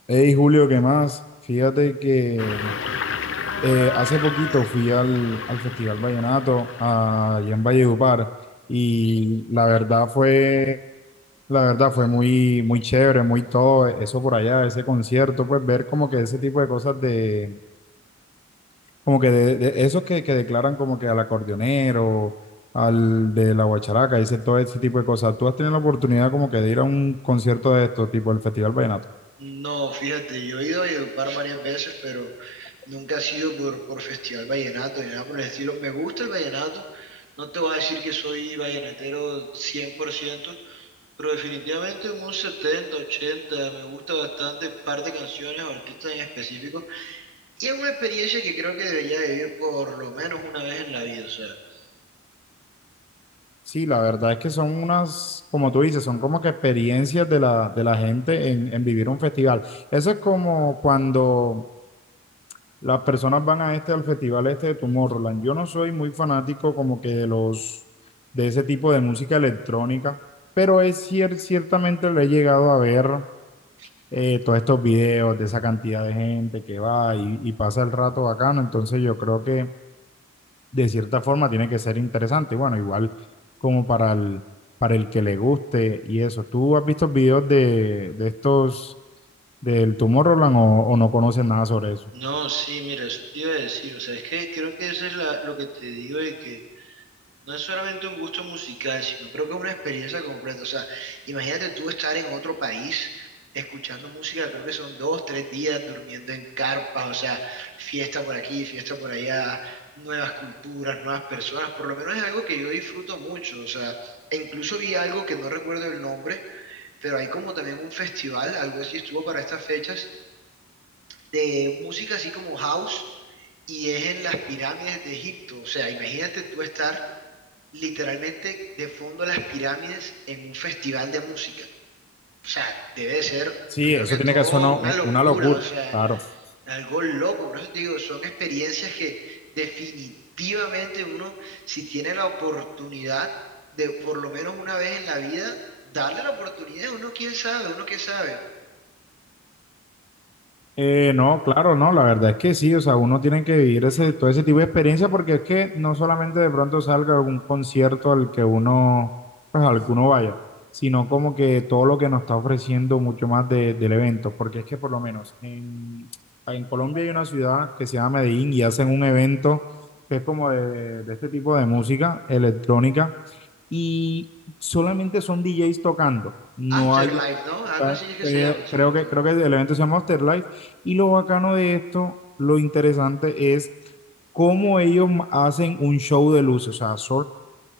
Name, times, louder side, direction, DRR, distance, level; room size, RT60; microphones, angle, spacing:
voice 1, 0.1-1.2 1.5-2.7 3.6-8.3 8.7-10.8 11.5-17.6 19.1-22.3 22.7-29.0 53.7-61.6 62.8-67.8 68.3-70.2 70.6-73.2 74.1-79.7 80.7-83.1 83.6-84.4 84.8-88.9 89.6-92.0 133.8-135.6 135.9-136.2 150.8-159.1 159.5-160.4 160.8-166.1 166.5-169.6 170.1-173.1 173.7-174.2 174.6-177.2 177.8-178.0 178.2-182.1 182.4-183.7 184.3-187.2, left 2 dB, 30° left, 14 dB, 0.7 m, -20 dB
sound 1, 2.4-7.6, left 6 dB, 75° left, 0.7 m, -30 dB
voice 2, 29.4-40.9 41.2-47.3 47.6-51.8 73.8-73.9 92.1-97.0 97.5-103.3 103.5-120.1 121.3-123.0 123.4-127.0 127.7-131.7 132.4-136.2 136.7-143.3 143.7-145.6 145.9-148.4 176.7-179.1, right 3 dB, 75° right, 3 dB, 2.8 m, -29 dB
26.0 x 25.5 x 4.9 m, 1.2 s
head